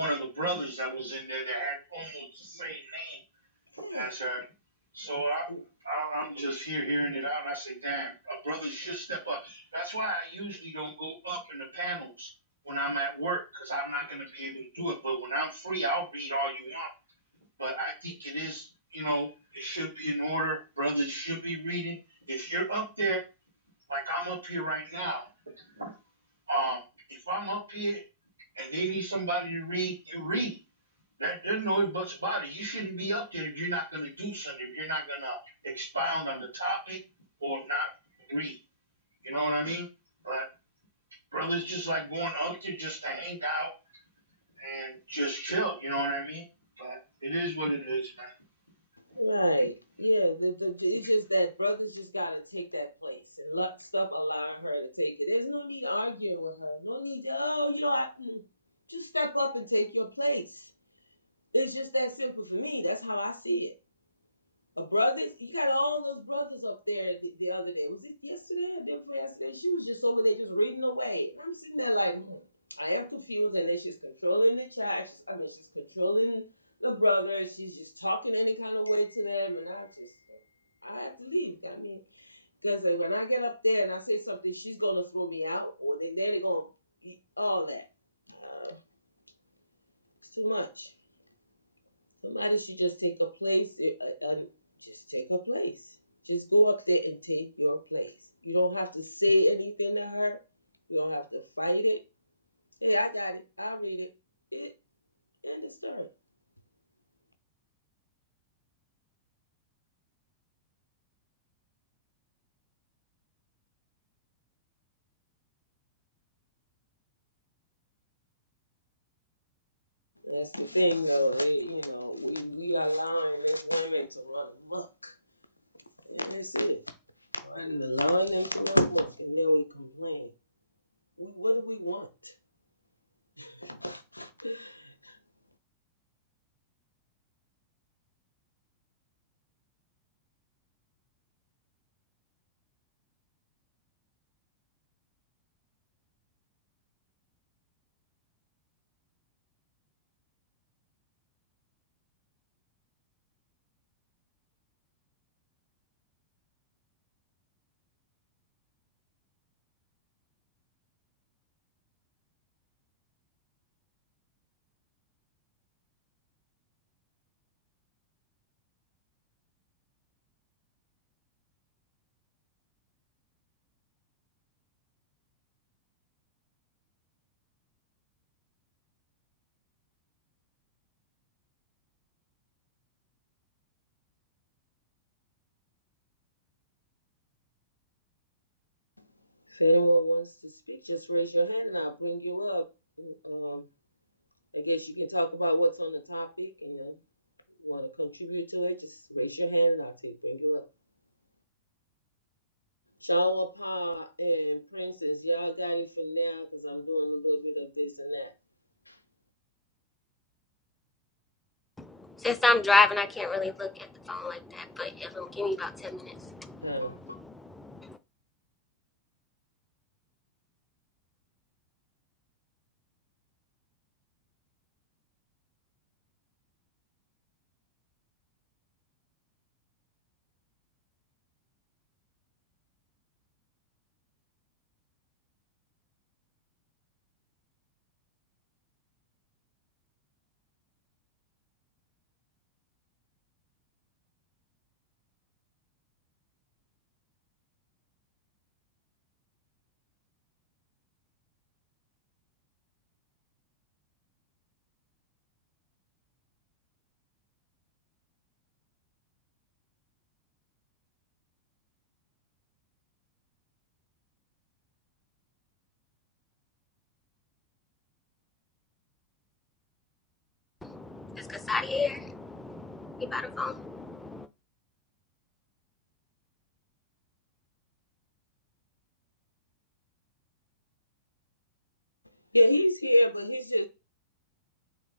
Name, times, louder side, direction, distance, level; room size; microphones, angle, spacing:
voice 1, 0.0-3.2 3.9-4.4 4.9-5.5 5.8-12.3 12.6-16.9 17.6-22.0 22.3-23.2 23.9-25.2 25.6-25.9 26.5-26.8 27.1-28.0 28.5-30.6 31.2-35.4 35.6-37.0 37.4-37.9 38.3-38.6 39.2-39.9 40.2-40.4 41.3-43.7 44.6-46.4 46.8-48.3, right 1 dB, 80° right, 1.5 m, -32 dB
voice 2, 49.2-58.4 58.9-60.7 61.5-63.7 64.8-72.4 72.7-76.5 76.8-80.4 80.8-82.0 82.3-86.7 87.0-87.9 88.4-88.8 90.4-90.9 92.2-94.5 94.8-95.8 96.3-98.1 98.4-100.4 100.9-102.0 102.8-104.1 104.5-104.7 105.4-106.1 120.2-125.1 126.1-126.8 127.4-130.3 131.2-132.3 133.4-135.1 189.5-192.6 193.0-193.7 194.5-197.0 197.6-200.7 203.0-208.3 216.6-217.0 282.3-283.7, equal, 85° left, 0.4 m, -29 dB
voice 3, 212.2-216.7 217.4-218.0 270.6-274.3, left 3 dB, 10° left, 0.4 m, -30 dB
3.2 x 2.9 x 3.9 m
figure-of-eight pair, 90°, 0 cm